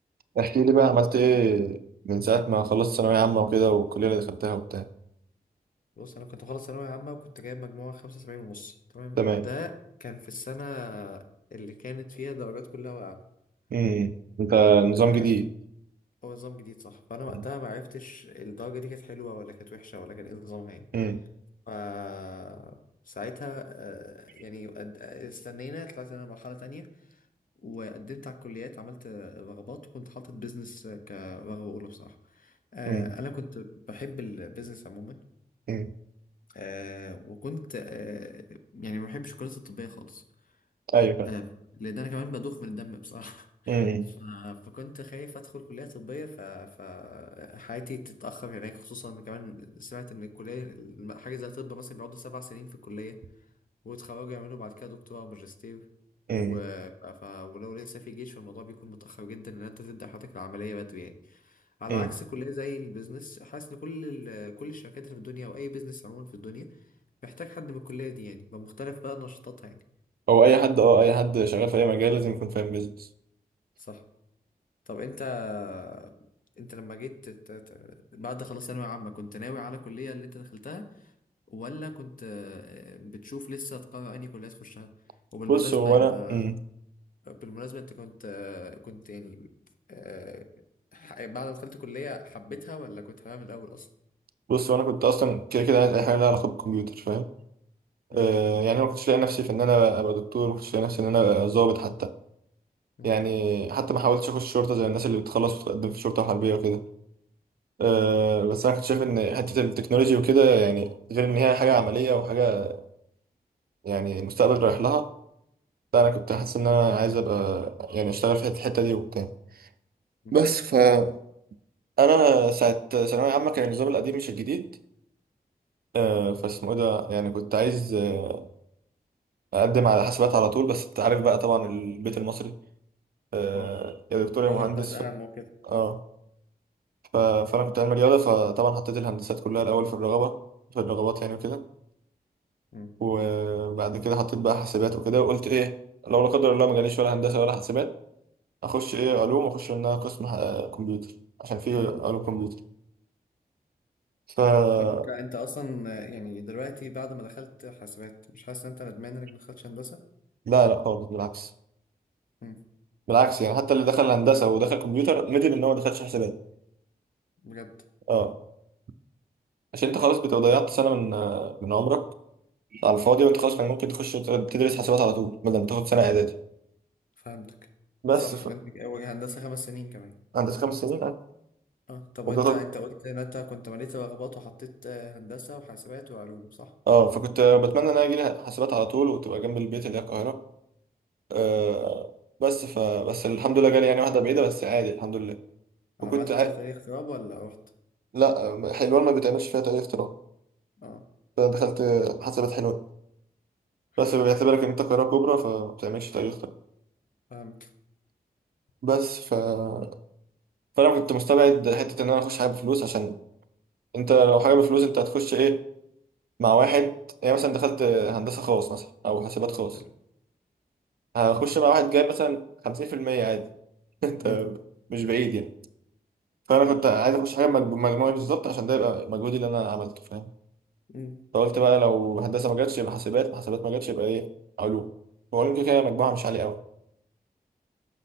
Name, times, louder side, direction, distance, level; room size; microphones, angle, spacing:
voice 1, 0.4-4.9 9.2-9.5 13.7-15.5 20.9-21.2 32.9-33.1 35.7-35.9 40.9-41.3 43.7-44.1 56.3-56.6 61.9-62.1 70.3-72.9 85.5-86.6 94.5-97.3 98.1-102.1 103.0-106.8 107.8-112.8 113.8-115.1 115.9-119.3 120.3-121.1 122.0-124.7 125.9-128.5 129.5-132.5 133.3-134.9 135.7-136.0 137.1-140.4 140.8-141.6 143.0-145.7 146.0-147.9 148.6-151.1 151.4-152.5 154.4-155.0 160.5-161.5 163.1-166.4 168.1-168.4 169.7-172.1 172.7-176.3 178.0-178.3 180.3-181.2 182.3-182.6 186.9-190.4 191.3-192.1 192.4-195.4 196.0-196.5 198.1-200.1 201.4-202.8 204.0-206.5 208.8-209.9 210.8-213.2 213.9-215.6 216.4-216.9 217.2-219.8 221.1-223.5 224.0-224.5 224.9-225.5 226.5-230.3 231.3-234.3 234.6-234.9 235.3-236.6, right 6 dB, 75° right, 0.4 m, -23 dB
voice 2, 6.0-9.7 10.0-11.2 11.5-13.2 14.6-15.3 16.2-20.8 21.7-22.8 23.1-27.3 27.6-35.2 36.5-40.2 41.3-41.4 41.7-53.2 53.8-55.8 56.4-66.7 67.2-69.8 73.8-74.0 74.9-76.1 76.6-81.1 81.5-84.9 85.3-86.4 87.2-89.5 89.9-90.5 90.9-93.9 98.1-98.3 103.0-103.1 120.2-120.4 133.5-133.7 134.4-135.5 142.7-142.9 151.8-151.9 154.8-160.0 162.4-162.6 167.4-167.7 177.2-177.5 178.1-180.1 181.9-186.7 196.0-197.6 200.8-201.0 204.0-204.1 207.3-207.7 219.7-219.8 224.2-224.4 226.6-226.8 230.9-231.1, left 3 dB, 60° left, 0.8 m, -39 dB
6.2 x 5.4 x 4.2 m
wide cardioid pair, 60°, 16 cm